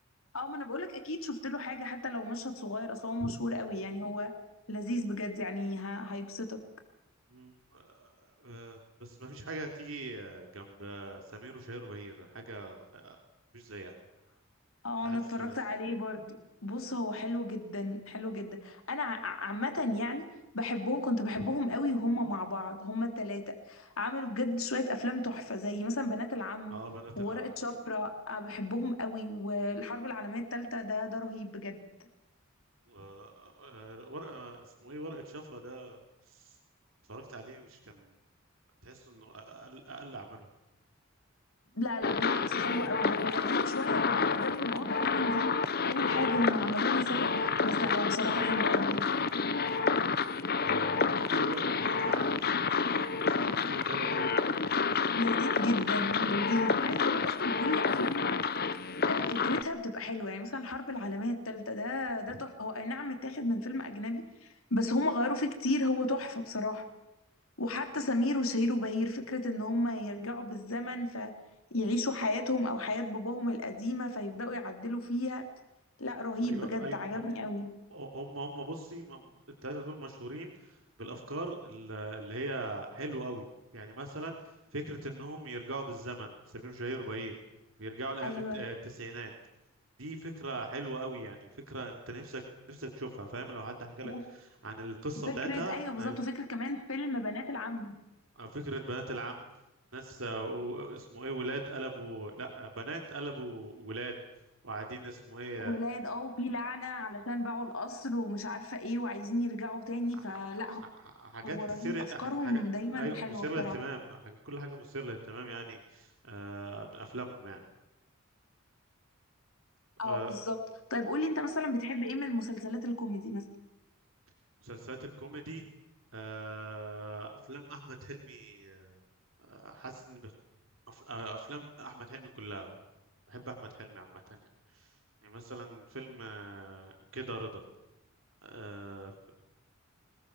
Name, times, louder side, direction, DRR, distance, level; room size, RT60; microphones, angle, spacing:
voice 1, 0.3-4.3 4.7-6.6 14.8-26.8 27.2-31.9 41.7-45.5 45.8-49.1 55.2-58.3 59.1-66.9 67.6-71.3 71.7-75.5 76.0-77.7 88.2-88.6 94.0-94.2 95.3-98.0 105.6-110.8 111.4-113.8 120.0-120.6 120.9-123.4, left 2 dB, 85° left, 5 dB, 3.6 m, -34 dB
voice 2, 7.3-13.2 13.5-13.9 15.0-15.6 21.4-21.5 26.7-27.4 32.9-36.0 36.3-36.5 37.1-38.1 38.8-40.5 50.2-52.4 52.7-54.8 62.3-62.4 76.5-77.2 77.9-79.3 79.6-83.4 83.7-84.4 84.7-87.3 87.8-89.3 90.0-92.4 92.7-96.1 98.3-99.4 99.9-104.1 104.6-105.7 110.7-112.6 112.9-117.6 120.0-120.4 124.6-125.7 126.1-128.9 129.5-130.3 130.9-132.7 133.3-134.4 134.7-134.9 135.2-137.6 138.4-139.3, right 2 dB, 70° right, 3 dB, 3.4 m, -41 dB
sound 1, 42.0-59.6, left 5 dB, 50° left, 1.1 m, -29 dB
25.5 x 21.0 x 7.4 m, 0.93 s
head